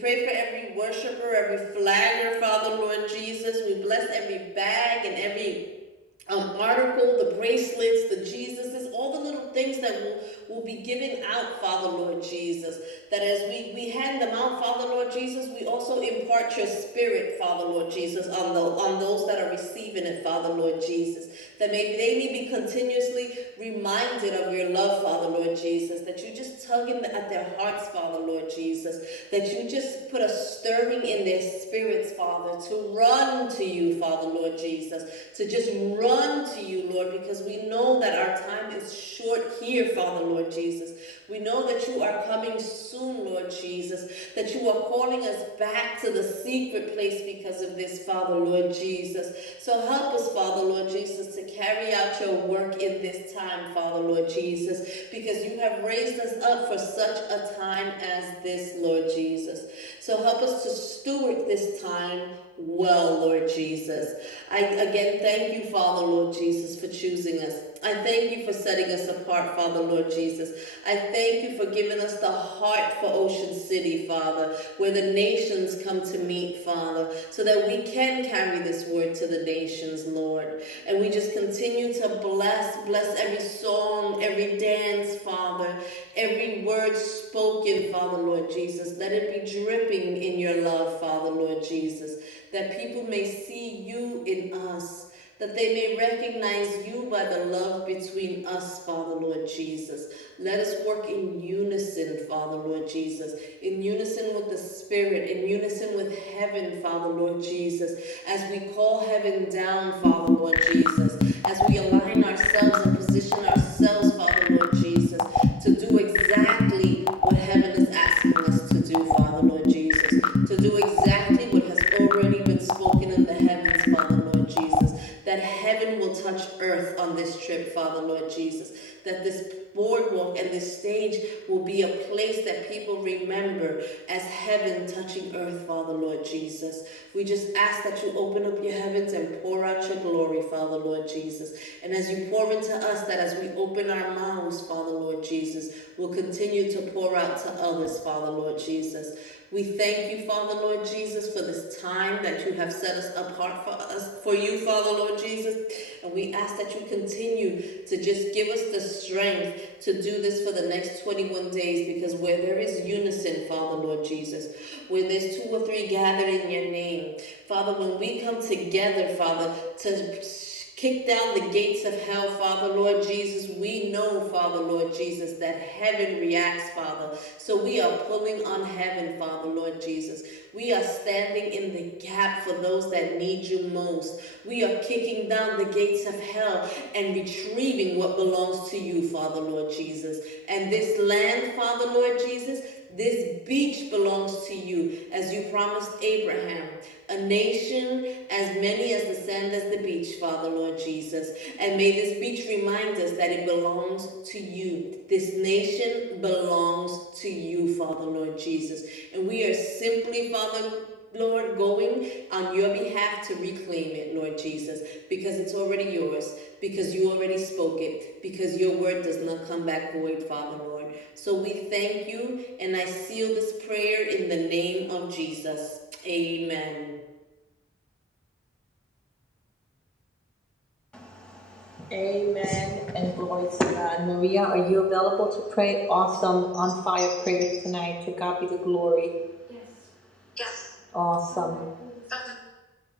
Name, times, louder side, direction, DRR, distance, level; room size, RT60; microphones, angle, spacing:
voice 1, 0.0-5.6 6.3-62.3 62.6-129.4 129.7-204.8 205.1-210.8 211.1-217.9 218.2-225.7 226.0-226.9, right 1 dB, 45° right, -2 dB, 3.3 m, -27 dB
sound 1, 110.0-124.9, left 3 dB, 30° left, 0.5 m, -19 dB
voice 2, 230.9-239.1 240.4-241.6 242.1-242.3, equal, 5° left, -1 dB, 2.4 m, -26 dB
voice 3, 239.5-239.9 241.3-242.3, left 1 dB, 10° right, -5 dB, 6.3 m, -44 dB
15.0 x 11.5 x 5.9 m, 1.1 s
head